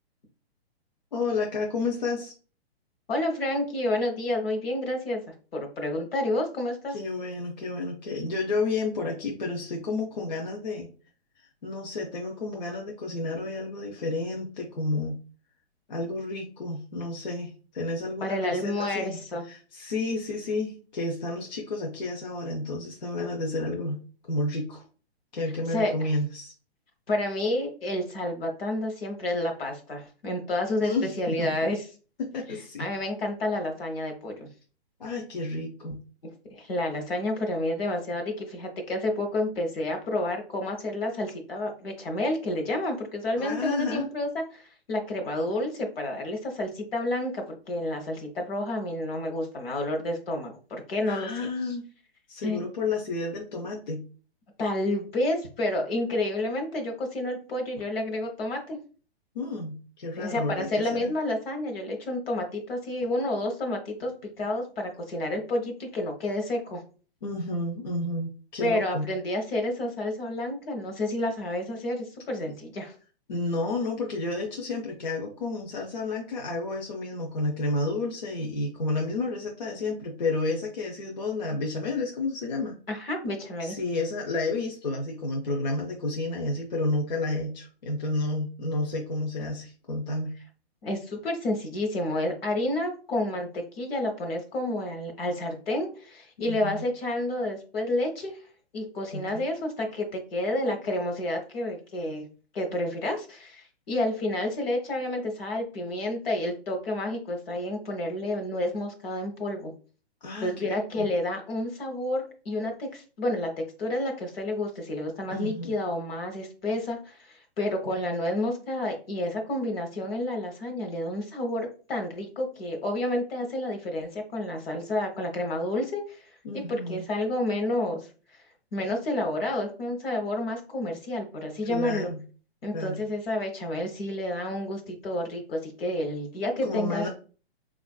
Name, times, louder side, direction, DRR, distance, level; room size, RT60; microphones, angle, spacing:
voice 1, 1.1-2.3 6.9-10.9 11.6-15.2 15.9-19.2 19.5-24.0 24.3-24.8 25.3-26.5 30.8-31.6 32.2-32.9 35.0-36.0 43.4-44.1 51.0-51.8 52.3-54.0 59.3-61.1 67.2-69.1 73.3-82.8 83.6-90.3 96.4-96.8 99.1-99.4 110.2-111.1 115.3-115.7 126.4-127.1 131.6-132.2 132.7-133.0 136.6-137.1, left 2 dB, 45° left, -1 dB, 0.5 m, -31 dB
voice 2, 3.1-5.2 5.5-7.0 18.2-19.4 25.7-25.9 27.1-31.8 32.8-34.5 36.5-51.3 52.4-52.6 54.6-58.8 60.2-66.8 68.6-72.9 82.9-83.8 90.8-98.3 98.7-102.2 102.5-109.7 110.4-126.3 126.5-128.0 128.7-132.1 132.6-137.1, left 1 dB, 65° left, 2 dB, 0.9 m, -30 dB
4.0 x 2.4 x 2.2 m, 0.37 s
hypercardioid pair, 180°, 32 cm